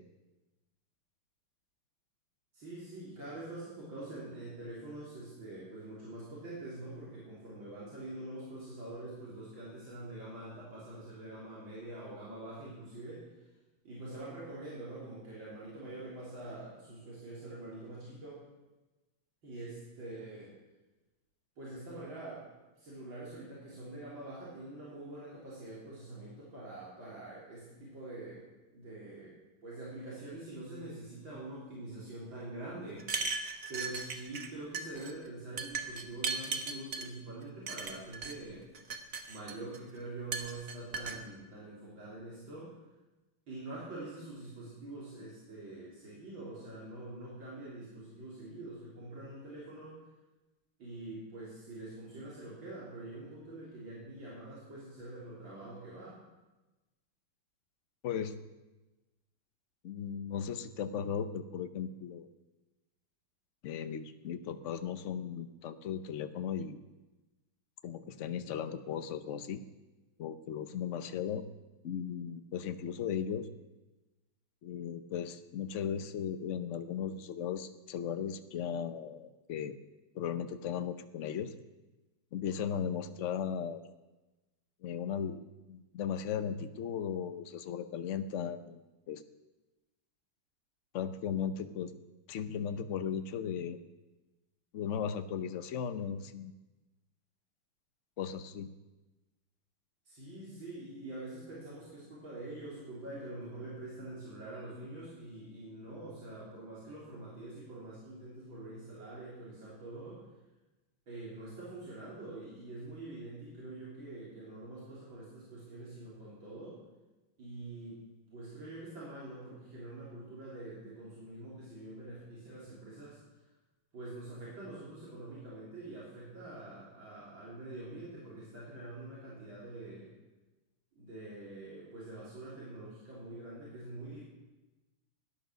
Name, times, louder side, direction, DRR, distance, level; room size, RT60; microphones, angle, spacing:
voice 1, 2.5-13.3 13.8-18.4 19.4-20.5 21.6-22.5 22.8-28.4 28.7-29.3 29.6-33.1 33.7-38.6 39.3-42.7 43.5-50.0 50.8-56.2 100.1-110.2 111.1-116.8 117.4-118.0 118.3-123.2 123.9-130.1 131.0-134.2, right 2 dB, 75° right, -8 dB, 4.3 m, -45 dB
sound 1, 33.0-34.5 34.7-35.1 35.6-37.1 37.7-38.3 38.8-39.8 40.3-41.2, right 4 dB, 55° right, 1.5 m, -37 dB
voice 2, 58.0-58.3 59.8-62.3 63.6-66.8 67.8-69.6 70.2-71.4 71.8-73.5 74.6-79.8 80.1-81.5 82.3-83.8 84.8-85.4 85.7-89.2 90.9-91.9 92.3-93.8 94.7-96.5 98.2-98.7, left 8 dB, 55° left, 10 dB, 0.9 m, -37 dB
16.5 x 10.5 x 6.4 m, 1.1 s
omnidirectional pair, 2.1 m